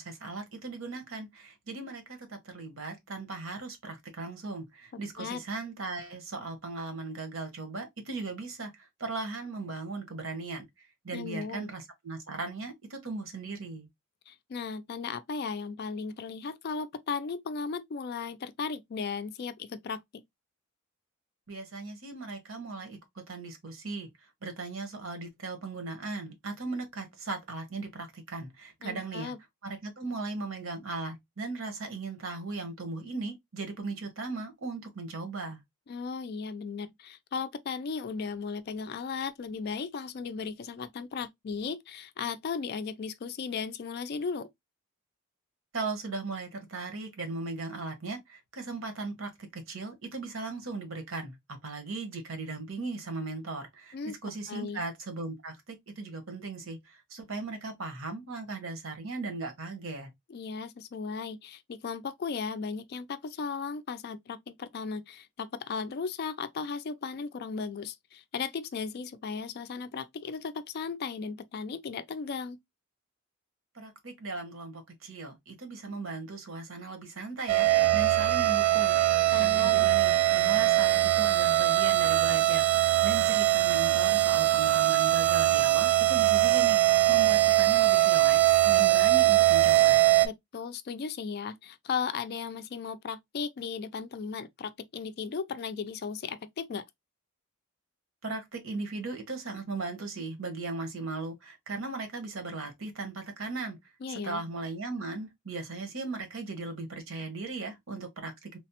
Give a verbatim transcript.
proses alat itu digunakan. Jadi mereka tetap terlibat tanpa harus praktik langsung. Diskusi Tepat. santai soal pengalaman gagal coba itu juga bisa perlahan membangun keberanian dan Nah, biarkan ya. rasa penasarannya itu tumbuh sendiri. Nah, tanda apa ya yang paling terlihat kalau petani pengamat mulai tertarik dan siap ikut praktik? Biasanya sih mereka mulai ikutan diskusi, bertanya soal detail penggunaan, atau mendekat saat alatnya dipraktikkan. Kadang nih ya, Nangkep. mereka tuh mulai memegang alat, dan rasa ingin tahu yang tumbuh ini jadi pemicu utama untuk mencoba. Oh iya bener. Kalau petani udah mulai pegang alat, lebih baik langsung diberi kesempatan praktik atau diajak diskusi dan simulasi dulu. Kalau sudah mulai tertarik dan memegang alatnya, kesempatan praktik kecil itu bisa langsung diberikan, apalagi jika didampingi sama mentor. Hmm, Diskusi oke. singkat sebelum praktik itu juga penting sih, supaya mereka paham langkah dasarnya dan nggak kaget. Iya, sesuai. Di kelompokku ya, banyak yang takut salah langkah saat praktik pertama. Takut alat rusak atau hasil panen kurang bagus. Ada tips nggak sih supaya suasana praktik itu tetap santai dan petani tidak tegang? Praktik dalam kelompok kecil itu bisa membantu suasana lebih santai ya, dan saling mendukung. Tekankan juga nih bahwa salah itu adalah bagian dari belajar. Dan cerita mentor soal pengalaman gagal di awal itu bisa juga nih membuat petani lebih rileks dan berani untuk mencoba. Betul, setuju sih ya. Kalau ada yang masih mau praktik di depan teman, praktik individu pernah jadi solusi efektif nggak? Praktik individu itu sangat membantu sih bagi yang masih malu, karena mereka bisa berlatih tanpa tekanan. Iya ya. Setelah mulai nyaman, biasanya sih mereka jadi lebih percaya diri ya untuk praktik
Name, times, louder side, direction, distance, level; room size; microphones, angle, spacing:
voice 1, 0.0-10.6 11.0-13.9 21.5-23.0 23.3-24.1 24.4-29.3 29.6-35.6 45.7-54.0 54.2-60.1 73.7-86.8 87.1-90.0 98.2-103.8 104.1-108.6, right 3 dB, 70° right, 1.0 m, -38 dB
voice 2, 11.1-11.7 14.3-20.2 28.8-29.4 35.9-44.5 53.9-54.1 54.5-54.8 60.3-72.6 79.3-79.9 90.2-96.8 104.0-104.4, left 5 dB, 50° left, 0.3 m, -36 dB
sound 1, 77.5-90.3, right 15 dB, 90° right, 0.4 m, -22 dB
3.3 x 2.0 x 2.8 m
head